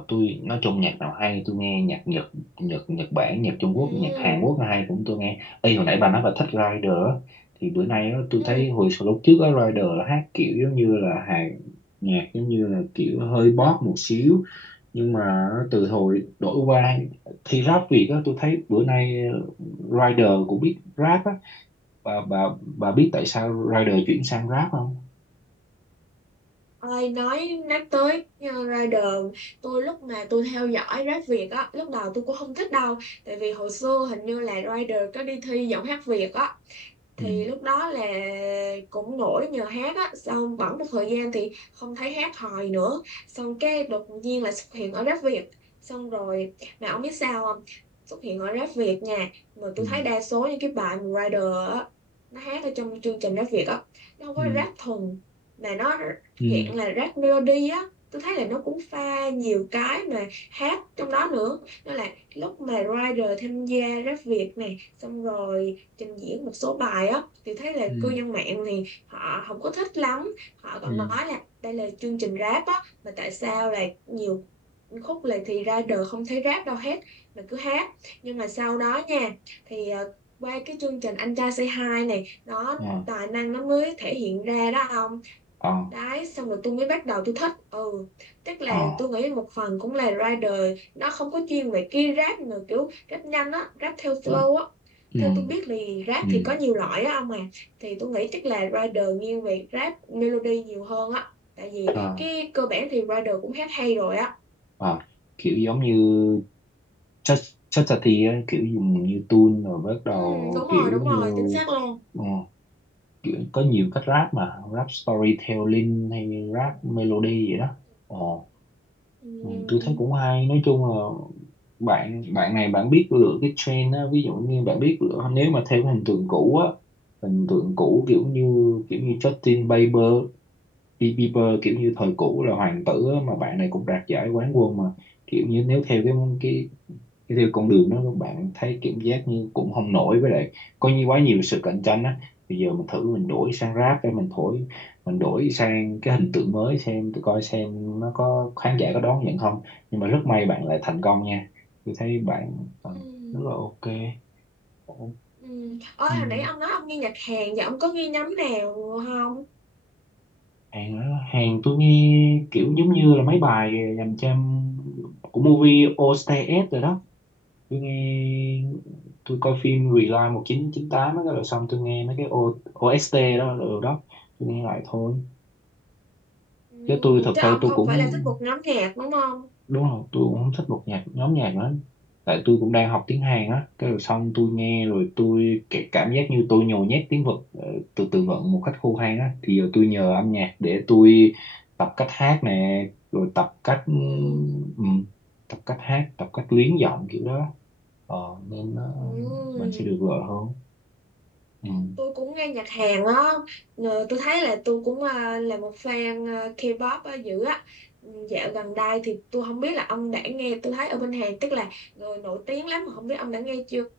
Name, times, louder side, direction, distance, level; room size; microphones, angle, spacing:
voice 1, 0.0-11.6 12.0-21.6 22.0-25.1 37.2-37.5 49.8-50.0 54.4-54.6 56.4-56.7 67.9-68.1 70.8-71.1 82.8-83.0 85.6-85.9 88.7-89.0 94.3-94.4 95.1-95.5 96.2-96.5 101.9-102.2 104.8-105.0 105.4-106.4 107.2-111.6 112.1-112.4 113.2-117.7 118.1-118.4 119.4-121.3 121.8-126.7 127.2-130.3 131.0-134.9 135.3-136.7 137.3-151.5 151.9-153.0 153.3-154.1 155.0-155.1 156.1-156.4 160.7-167.0 167.7-169.0 169.3-175.3 176.9-178.4 179.7-181.8 182.3-195.1 195.7-197.5 198.1-200.6 201.6-202.0, left 1 dB, 15° left, 0.5 m, -22 dB
voice 2, 3.8-4.5 8.4-8.7 26.8-36.9 37.2-45.5 45.9-47.8 48.1-49.3 49.6-51.9 52.3-55.2 55.6-56.2 56.5-57.9 58.1-65.7 66.0-74.4 74.9-80.1 80.4-85.4 85.9-94.7 95.2-101.3 101.6-101.9 102.2-104.3 110.1-112.0 119.2-120.1 152.9-153.5 155.4-159.4 176.7-179.5 194.0-194.5 198.9-199.9 202.0-213.8, right 1 dB, 35° right, 1.3 m, -27 dB
4.3 x 3.7 x 2.4 m
head